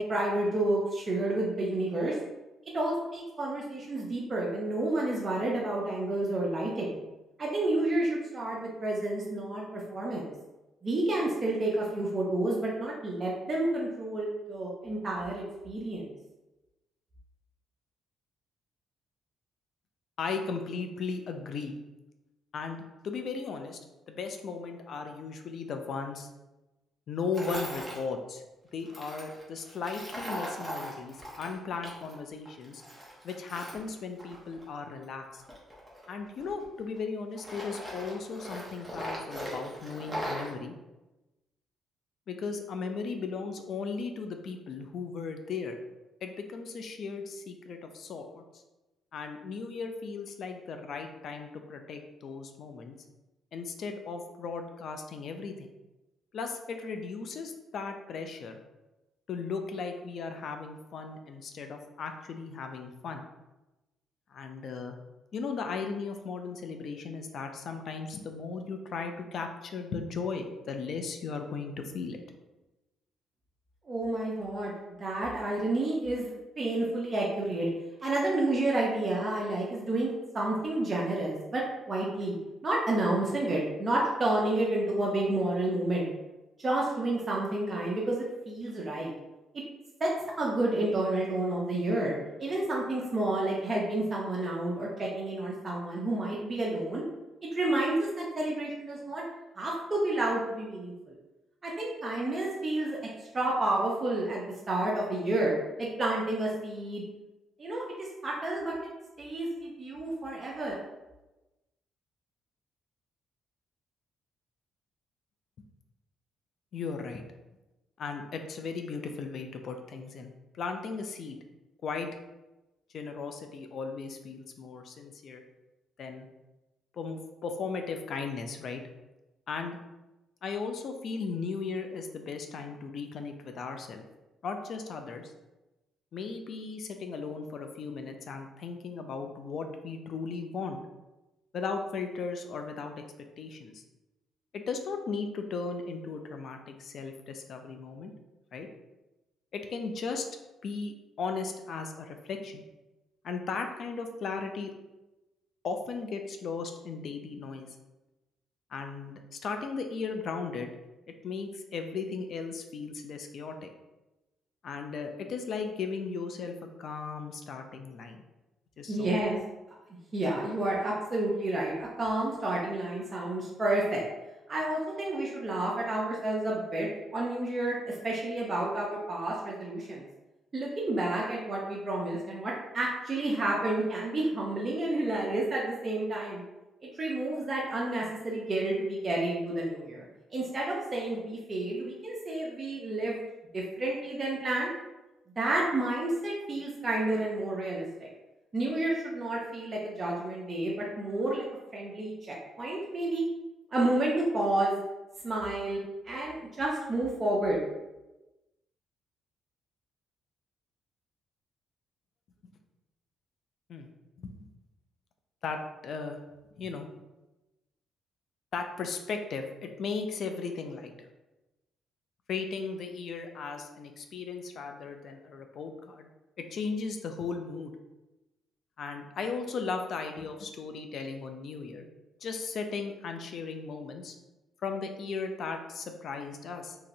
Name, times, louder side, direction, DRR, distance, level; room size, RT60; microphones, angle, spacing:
voice 1, 0.0-2.2 2.7-7.0 7.4-10.3 10.8-16.1 73.9-74.7 75.0-77.7 78.0-81.6 81.9-82.4 82.6-86.1 86.6-89.1 90.0-90.1 90.4-97.0 97.4-99.2 99.6-101.1 101.6-105.5 105.8-107.0 107.6-108.7 109.2-110.7 168.9-169.4 170.1-174.0 174.5-180.1 180.5-186.4 187.0-190.1 190.3-193.2 193.5-194.7 195.4-198.1 198.5-201.5 201.7-203.3 203.7-204.8 205.2-205.8 206.0-207.6, right 2 dB, 35° right, -4 dB, 0.6 m, -30 dB
voice 2, 20.2-21.8 22.5-23.8 24.1-26.3 27.1-28.4 28.7-32.8 33.2-35.4 36.1-40.7 42.3-45.8 46.2-48.6 49.1-53.0 53.5-55.7 56.3-58.6 59.3-63.2 64.3-65.0 65.3-72.2 116.7-117.2 118.0-120.3 120.6-121.4 121.8-122.1 122.9-125.4 126.0-126.3 126.9-128.8 129.5-129.8 130.4-134.0 134.4-135.3 136.1-140.8 141.5-143.0 143.4-143.8 144.5-148.1 148.5-148.7 149.5-150.3 150.6-152.6 153.2-154.7 155.6-157.7 158.7-160.7 161.2-163.7 164.6-168.2 168.8-169.1 213.7-213.9 214.2-214.5 215.4-216.2 216.6-216.9 218.5-220.9 222.3-226.1 226.4-227.7 228.8-231.9 232.2-234.1 234.6-236.8, left 4 dB, 65° left, 6 dB, 0.4 m, -36 dB
Tools, 27.3-28.0 28.9-32.2 32.5-34.7 35.4-37.0 37.4-40.5, equal, 5° right, 0.9 m, -39 dB
2.9 x 2.7 x 2.7 m, 1.0 s
cardioid pair, 90°, 0 cm